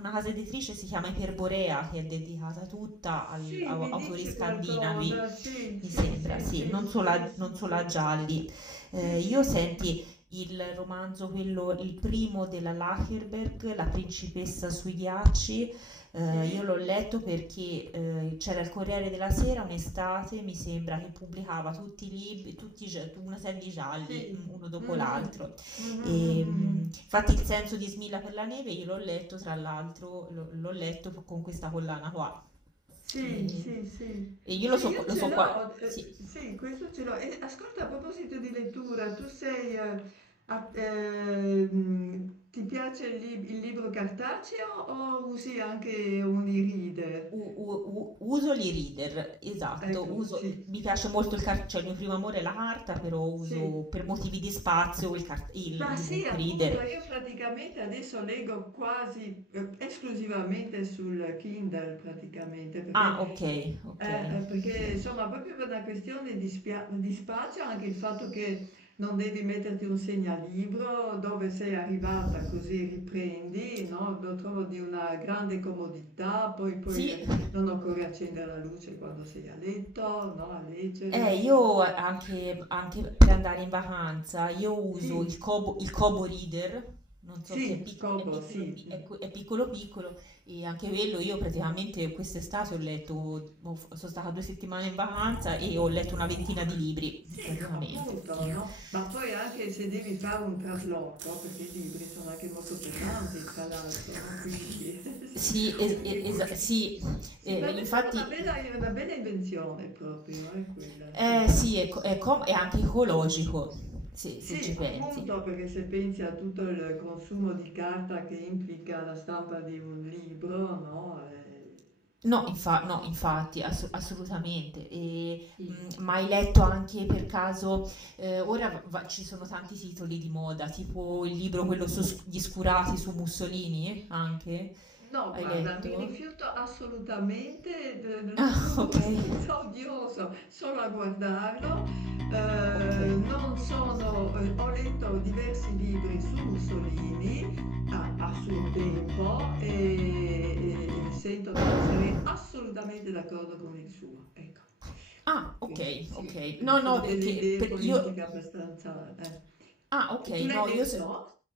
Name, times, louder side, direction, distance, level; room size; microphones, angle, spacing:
voice 1, 0.0-5.1 5.4-5.5 5.8-32.3 33.2-33.7 34.5-35.5 47.3-50.4 50.7-56.8 62.9-64.4 72.2-72.6 76.9-77.5 81.1-86.8 87.2-87.6 88.9-98.0 98.4-99.0 103.9-104.3 105.3-108.2 110.3-110.5 111.1-115.0 122.2-135.0 135.3-136.1 138.4-139.5 143.0-143.2 151.5-152.3 154.8-154.9 155.3-155.5 155.7-158.0 159.9-161.0, right 1 dB, 20° right, 2.4 m, -31 dB
voice 2, 3.5-7.9 9.0-9.9 16.3-16.6 24.1-24.4 24.8-25.3 25.8-26.8 33.1-34.2 34.7-47.3 49.8-50.6 51.4-51.5 53.5-53.7 55.7-63.3 64.0-81.5 82.2-82.3 85.0-85.3 87.5-89.0 97.4-106.6 107.0-107.1 107.4-111.5 111.9-112.0 114.4-121.8 125.6-125.8 134.3-134.4 135.0-147.6 147.9-154.5 154.9-155.2 155.7-159.4 160.2-161.3, right 1 dB, 55° right, 2.8 m, -35 dB
sound 1, 95.1-96.8 97.3-97.7 97.9-98.8 99.1-100.9 101.2-106.5, right 2 dB, 70° right, 3.6 m, -42 dB
Bass guitar, 141.6-151.2, equal, ahead, 2.4 m, -33 dB
20.0 x 7.9 x 4.9 m
head